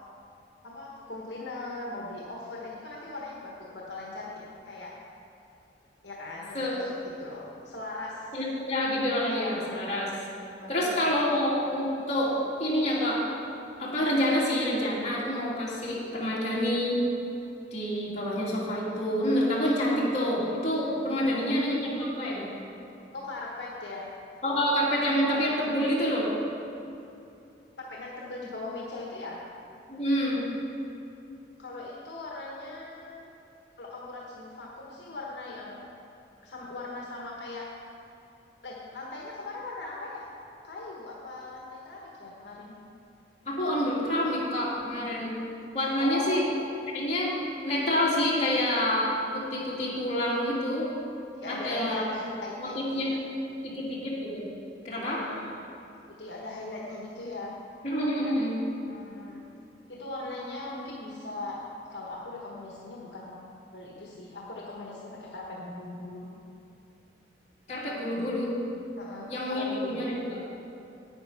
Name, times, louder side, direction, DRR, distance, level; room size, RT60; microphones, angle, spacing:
voice 1, 0.6-5.0 6.0-8.3 10.6-11.2 21.0-21.5 23.1-24.1 27.8-29.4 31.6-33.3 33.8-35.9 36.4-37.7 38.6-40.2 40.6-42.7 46.0-46.4 51.4-53.2 55.0-55.7 56.2-57.5 58.2-58.4 58.9-59.4 59.9-61.6 61.9-63.4 63.7-66.4 69.0-70.1, left 2 dB, 75° left, -3 dB, 1.3 m, -39 dB
voice 2, 8.3-10.1 10.7-12.3 12.6-13.2 13.8-17.0 17.7-22.5 24.4-26.3 29.9-30.4 43.4-45.4 45.7-46.5 46.9-47.4 47.6-50.9 51.5-52.1 52.3-53.1 53.6-54.5 54.8-55.2 57.8-58.6 67.7-68.5 69.3-70.4, left 1 dB, 40° left, -7 dB, 2.9 m, -27 dB
9.5 x 9.1 x 5.7 m, 2.7 s
head